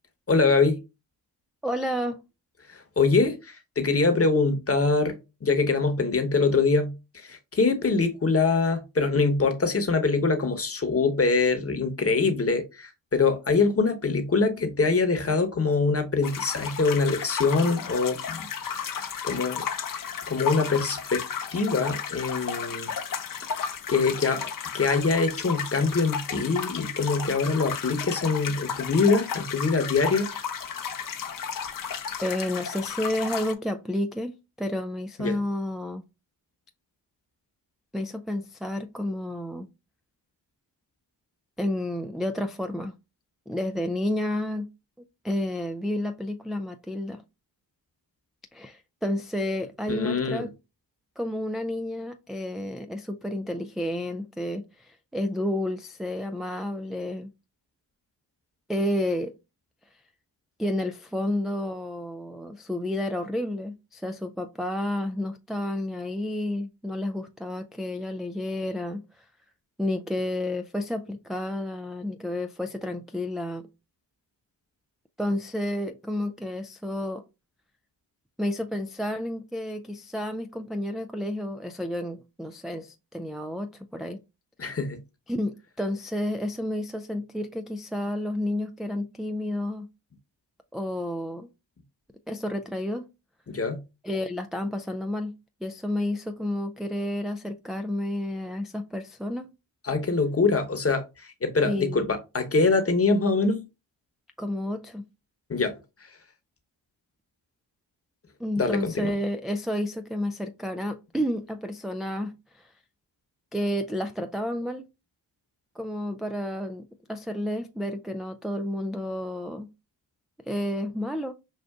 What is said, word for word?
Hola Gaby. Hola, Oye, te quería preguntar, ya que quedamos pendientes el otro día, ¿qué película, pero no importa si es una película como súper increíble, pero ¿hay alguna película que te haya dejado como un aprendizaje o una lección o como, como una perspectiva eh, que, que, ha- que haya hecho un cambio en ti y como que ahora lo apliques en, en tu vida, en tu vida diaria? eh, no sé si es algo que aplique, pero me Ya. hizo, me hizo pensar como en, de otra forma. Desde niña eh, vi la película Matilda. Entonces ahí muestra Mm, como una niña eh, es súper inteligente, es dulce, amable, eh, y en el fondo su vida era horrible. O sea, sus papás no estaban ni ahí, no les gustaba que ella leyera, ni que fuese aplicada, ni que fuese tranquila. Entonces, como que eso me hizo pensar en que quizá mis compañeros de colegio, eso yo en, no sé, tenía ocho por ahí. Entonces, eso me hizo sentir que quizá los niños que eran tímidos o eso retraídos, ya. eh, la estaban pasando mal. Y eso me hizo como querer acercarme a esas personas. Ah, qué locura. O sea, espera, Y disculpa, ¿a qué edad tenías más o menos? como ocho. Ya, dale, continúa. Entonces eso hizo que me acercara a personas que las trataban mal, como para hacerles ver que no todo el mundo es malo.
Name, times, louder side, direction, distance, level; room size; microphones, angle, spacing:
voice 1, 0.3-0.8 2.7-19.7 20.3-21.2 21.5-22.9 23.4-23.6 23.9-30.3 35.2-35.4 49.9-50.5 84.6-85.0 93.5-93.8 99.8-103.7 105.5-106.2 108.6-109.1, left 4 dB, 30° left, 1.1 m, -24 dB
voice 2, 1.6-2.2 32.2-36.0 37.9-39.7 41.6-42.9 43.5-44.7 45.2-47.2 48.5-50.5 51.2-57.3 58.7-59.3 60.6-69.2 69.8-73.7 75.2-77.2 78.4-84.2 85.3-89.9 90.7-91.5 92.3-93.1 94.0-95.3 95.6-99.5 101.6-102.1 104.4-105.0 108.4-112.7 113.5-114.9 115.8-119.7 120.5-121.3, left 1 dB, ahead, 0.3 m, -31 dB
sound 1, 16.2-33.5, left 7 dB, 45° left, 0.7 m, -33 dB
6.5 x 2.4 x 2.4 m
supercardioid pair, 45°, 47 cm